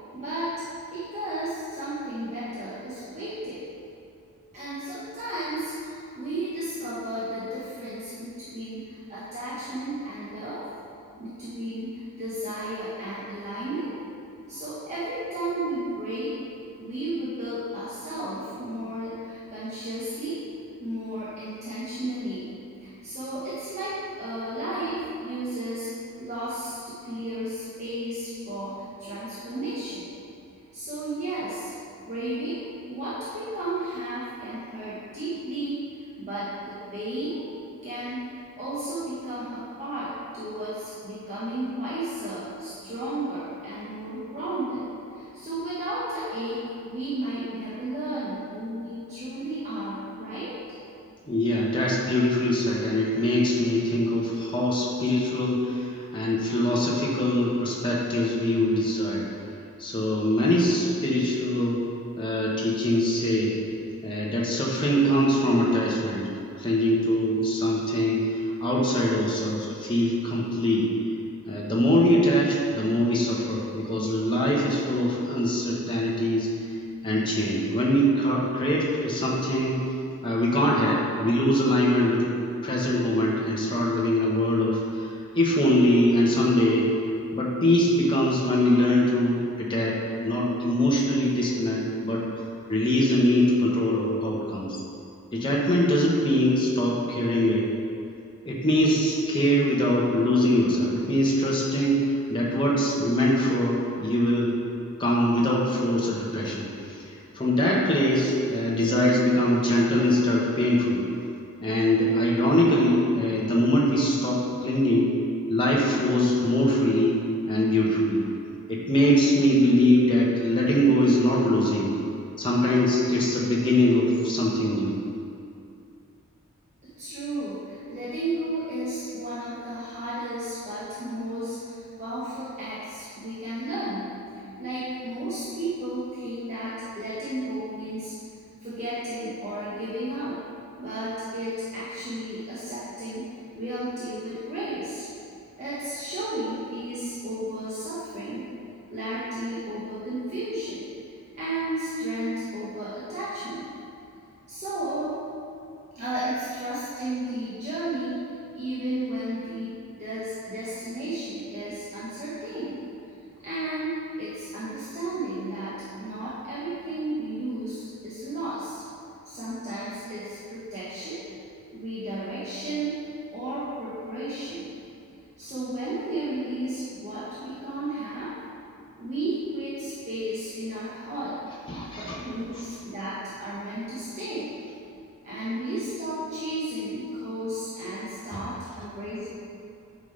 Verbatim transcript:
but because something better is waiting. And sometimes we discover the difference between attachment and love, between desire and alignment. So every time we break, we rebuild ourselves more consciously, more intentionally. So it's like uh, life uses loss to clear space for transformation. So, yes, grieving what we don't have can hurt deeply, but the pain can also become a path towards becoming wiser, stronger, and more grounded. So, without the ache, we might never learn who we truly are, right? Yeah, that's beautifully said, and it makes me think of how spiritual and philosophical perspectives view desire. So many spiritual uh, teachings say uh, that suffering comes from attachment, clinging to something outside ourselves to feel complete. Uh, the more we attach, the more we suffer because life is full of uncertainties and change. When we ca- crave something uh, we can't have, we lose alignment with the present moment and start living in a world of if only and someday. But peace becomes when we learn to detach, not emotionally disconnect, but release the need to control our outcomes. Detachment doesn't mean stop caring it. It means care without losing yourself. It means trusting that what's meant for you will come without force or pressure. From that place, uh, desires become gentle instead of painful. And ironically, uh, the moment we stop clinging, life flows more freely and beautifully. It makes me believe that letting go is not losing. Sometimes it's the beginning of something new. True, letting go is one of the hardest but most powerful acts we can learn. Like most people think that letting go means forgetting or giving up, but it actually accepting reality with grace. It's showing peace over suffering, clarity over confusion, and strength over attachment. So, uh, it's trusting the journey even when the des- destination is uncertain. And it's understanding that not everything we lose is loss. Sometimes it's protection, redirection, or preparation. So when we release what we can't have, we create space in our heart for things that are meant to stay, and we stop chasing ghosts and start embracing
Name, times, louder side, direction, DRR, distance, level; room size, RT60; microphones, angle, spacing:
voice 1, 0.1-0.5 0.9-3.6 4.5-10.6 11.2-13.9 14.5-16.3 16.8-20.4 20.8-22.5 22.8-25.9 26.2-30.1 30.7-31.7 32.0-37.5 37.8-44.8 45.1-50.5 126.8-138.1 138.6-140.4 140.8-143.3 143.5-145.0 145.6-148.5 148.9-150.8 151.3-153.7 154.5-155.2 155.9-162.8 163.4-168.8 169.2-171.2 171.7-173.0 173.3-174.7 175.4-178.3 179.0-181.3 182.0-184.5 185.2-189.3, right 1 dB, 30° right, -11 dB, 1.2 m, -33 dB
voice 2, 51.3-59.3 59.8-61.8 62.2-63.6 64.0-66.3 66.6-70.9 71.5-76.5 77.0-79.8 80.2-82.3 82.6-85.1 85.3-86.9 87.3-92.2 92.7-94.8 95.3-97.7 98.4-104.5 105.0-111.1 111.6-115.1 115.5-117.2 117.5-118.2 118.7-121.9 122.4-125.0 181.7-182.2, left 1 dB, 20° left, -4 dB, 1.0 m, -23 dB
9.0 x 5.4 x 3.3 m, 2.6 s
head